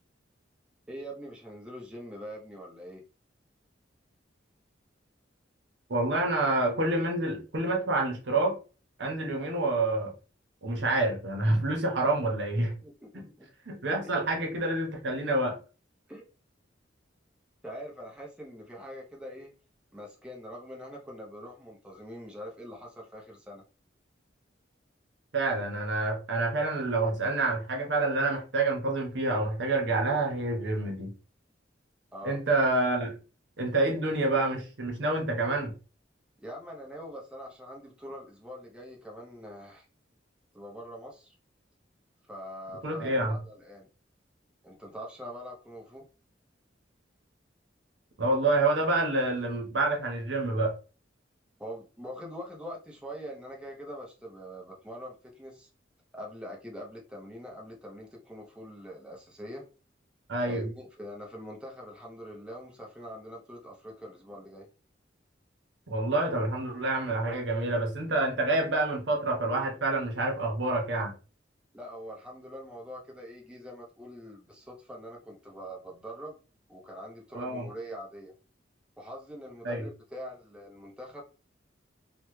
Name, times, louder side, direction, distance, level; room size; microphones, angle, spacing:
voice 1, 0.9-3.0 12.8-13.5 16.1-16.3 17.6-19.5 19.9-23.6 32.1-32.4 36.4-39.9 40.5-41.4 42.3-43.9 44.6-46.0 51.6-55.7 56.1-59.7 60.5-64.7 71.7-76.4 76.7-78.3 79.0-81.2, equal, 5° right, 0.6 m, -43 dB
voice 2, 5.9-8.6 9.0-10.1 10.6-12.8 13.1-13.2 13.7-15.6 25.3-31.1 32.2-33.2 33.6-35.7 42.8-43.4 48.2-50.7 60.3-60.7 65.9-71.1 77.3-77.7 79.6-79.9, right 2 dB, 70° right, 0.8 m, -28 dB
3.0 x 2.2 x 3.0 m
head